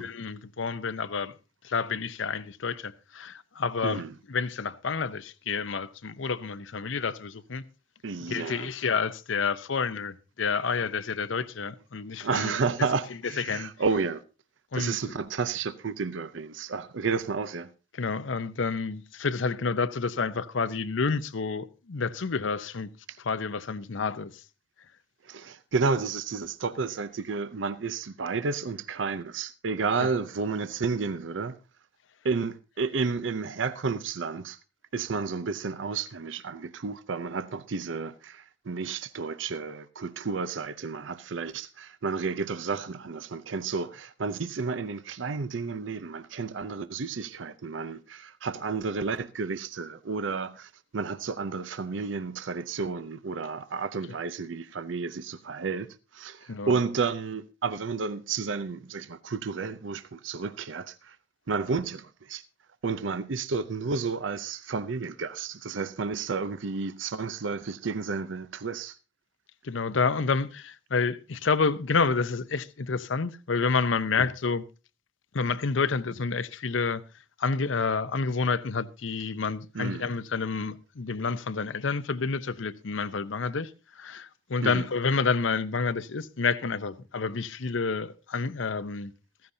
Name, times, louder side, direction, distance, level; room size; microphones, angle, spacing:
voice 1, 0.0-1.3 1.6-4.0 4.3-7.6 8.3-12.5 13.4-13.7 14.7-15.0 18.0-22.9 23.2-24.4 30.0-30.1 56.5-56.8 69.6-74.6 75.3-77.0 77.4-89.1, left 5 dB, 80° left, 0.7 m, -29 dB
voice 2, 3.8-4.1 8.0-8.7 12.2-14.2 14.7-17.7 23.1-23.2 25.2-31.6 32.2-34.6 34.9-61.2 61.5-62.4 62.8-69.0 79.7-80.1 84.6-84.9, right 4 dB, 75° right, 0.6 m, -31 dB
15.0 x 14.5 x 2.7 m
head